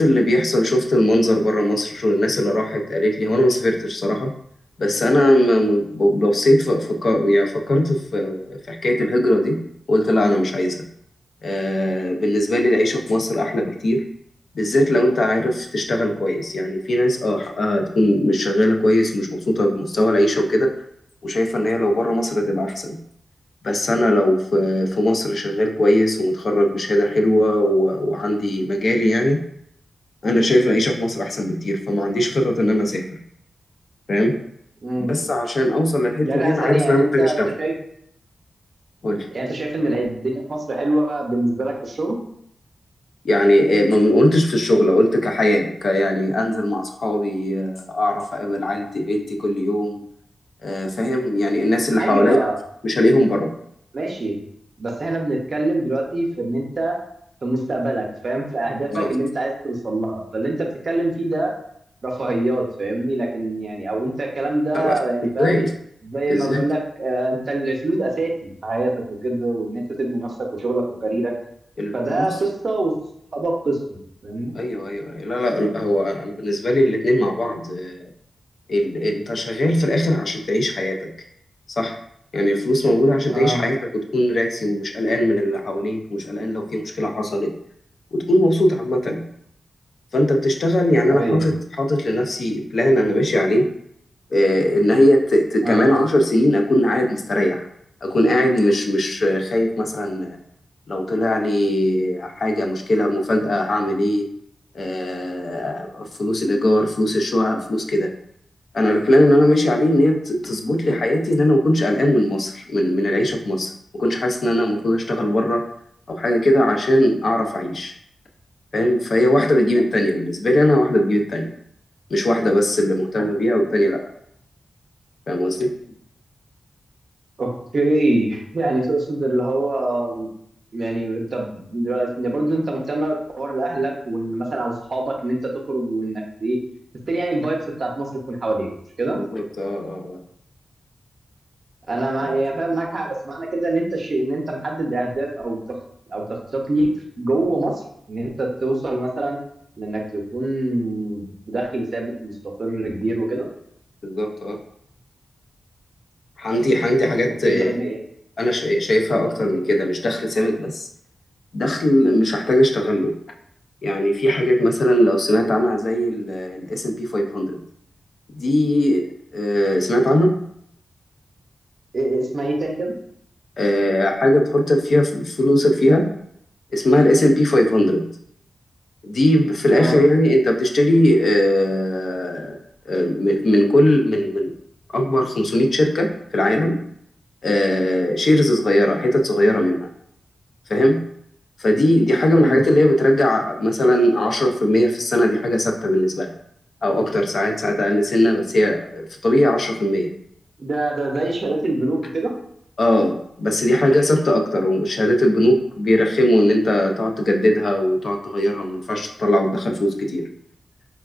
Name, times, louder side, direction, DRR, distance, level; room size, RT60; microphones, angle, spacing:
voice 1, 0.0-4.3 4.8-9.6 9.9-10.8 11.4-14.1 14.5-20.7 21.2-23.0 23.6-29.4 30.2-33.2 34.1-34.4 35.0-37.6 39.0-39.3 43.2-50.0 50.6-52.4 52.8-53.5 58.9-59.1 64.7-65.0 65.4-65.7 66.3-66.7 71.8-72.4 74.5-78.1 78.7-81.1 81.7-82.0 82.3-83.8 84.1-87.5 88.1-89.2 90.1-93.7 94.3-97.7 98.0-100.4 100.9-104.3 104.7-108.1 108.7-115.6 116.1-117.9 118.7-121.5 122.1-124.0 125.3-125.7 139.2-140.2 142.2-142.3 154.0-154.6 156.4-157.8 158.4-160.9 161.5-163.1 163.8-167.6 168.3-169.1 169.3-170.4 173.6-176.1 176.7-178.1 179.0-182.6 182.9-184.5 184.9-186.8 187.4-189.9 190.7-191.0 191.6-196.3 196.8-200.1 202.8-210.3, left 1 dB, 60° left, 3 dB, 0.4 m, -19 dB
voice 2, 34.8-35.2 36.2-37.7 39.3-42.2 52.0-52.6 53.9-54.4 54.8-57.0 57.4-61.5 62.0-65.6 66.0-71.3 71.9-72.9 73.3-73.8 74.2-74.5 83.3-83.6 91.1-91.4 95.6-95.8 127.4-130.3 130.7-136.6 137.1-138.7 139.0-139.2 141.9-145.8 146.1-146.9 147.2-147.8 148.1-149.4 149.8-152.3 152.6-153.5 157.4-158.0 171.9-172.9 179.7-180.0 192.4-192.6 200.6-202.3, right 2 dB, 50° right, 1 dB, 0.6 m, -24 dB
4.3 x 2.3 x 2.4 m, 0.72 s
wide cardioid pair, 105°, 0 cm